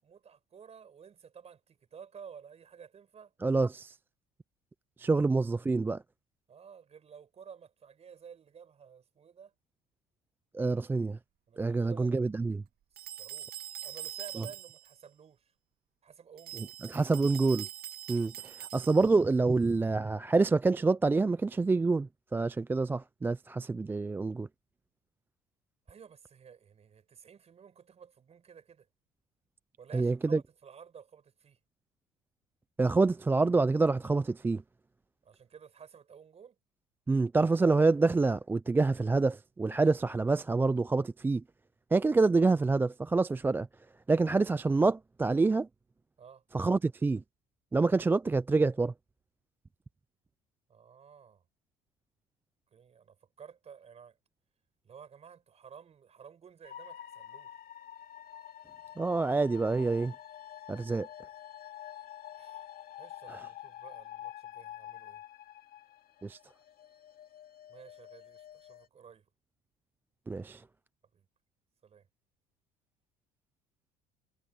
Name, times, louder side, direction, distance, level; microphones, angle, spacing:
voice 1, 0.0-3.3 5.0-5.2 6.5-9.5 11.5-12.2 12.9-13.6 13.8-15.5 16.0-16.8 19.8-19.9 25.9-28.9 29.8-31.6 35.2-36.6 46.2-46.4 50.7-51.4 52.7-54.2 54.8-57.6 62.4-65.2 67.7-69.3 71.1-71.3 71.8-72.1, right 7 dB, 35° right, 6.0 m, -53 dB
voice 2, 3.4-4.0 5.0-6.0 10.5-11.2 11.6-12.6 16.6-17.7 18.1-24.5 29.9-30.4 32.8-34.6 37.1-41.4 41.9-43.7 44.1-45.7 46.5-47.2 47.7-48.9 59.0-60.1 60.7-61.1 63.3-63.4 66.2-66.4 70.3-70.6, right 3 dB, 10° right, 0.3 m, -27 dB
sound 1, 13.0-14.9 16.4-19.3, right 12 dB, 55° right, 2.6 m, -43 dB
sound 2, 56.6-68.9, left 11 dB, 50° left, 2.9 m, -48 dB
supercardioid pair, 105°, 18 cm